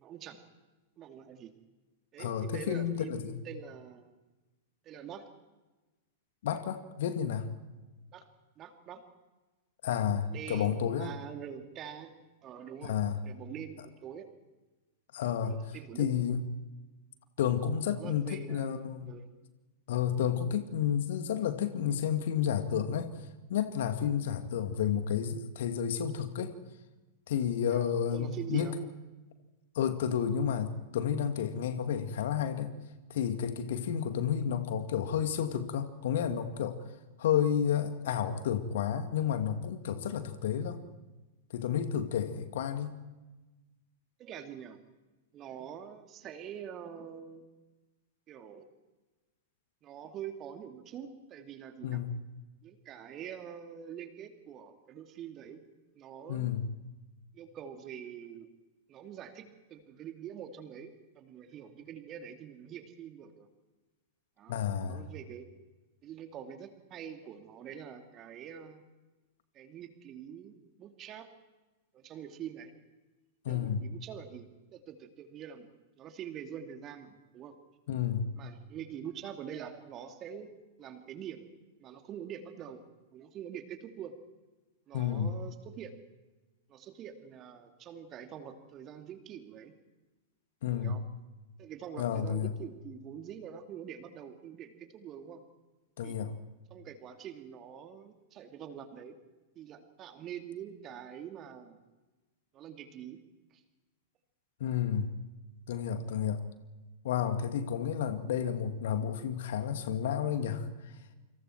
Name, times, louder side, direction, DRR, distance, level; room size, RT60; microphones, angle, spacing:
voice 1, 0.0-0.4 1.0-1.5 2.1-4.1 4.8-5.2 8.1-8.3 8.6-9.0 10.3-12.1 12.4-13.0 13.3-14.3 15.4-16.1 18.0-19.3 27.7-27.9 28.1-28.8 44.2-44.8 45.3-47.4 48.3-48.7 49.8-52.0 52.6-55.6 55.9-56.5 57.3-58.5 58.9-60.9 61.2-63.5 64.4-65.5 66.0-68.8 69.5-71.3 71.9-72.7 73.5-74.5 74.7-75.7 76.0-77.6 78.4-80.5 80.8-81.5 81.8-82.8 83.1-84.2 84.9-86.0 86.7-89.7 90.7-91.0 91.6-95.4 96.0-96.2 96.7-99.2 99.5-101.8 102.5-103.2 103.5-103.6, right 8 dB, 30° right, 6 dB, 2.6 m, -45 dB
voice 2, 2.2-3.4 6.4-7.5 9.8-11.1 12.8-13.2 15.1-16.4 17.4-19.1 19.9-23.2 23.5-26.5 27.3-28.7 29.8-32.8 33.1-36.8 37.2-40.8 41.5-43.0 51.8-52.2 56.3-56.7 64.5-65.0 73.4-73.8 77.9-78.3 84.9-85.3 90.6-91.0 92.0-92.5 96.0-96.3 104.6-105.1 105.7-106.4 107.0-110.7, left 8 dB, 55° left, 9 dB, 2.1 m, -31 dB
28.5 x 26.5 x 4.6 m, 1.1 s
figure-of-eight pair, 95°, 0 cm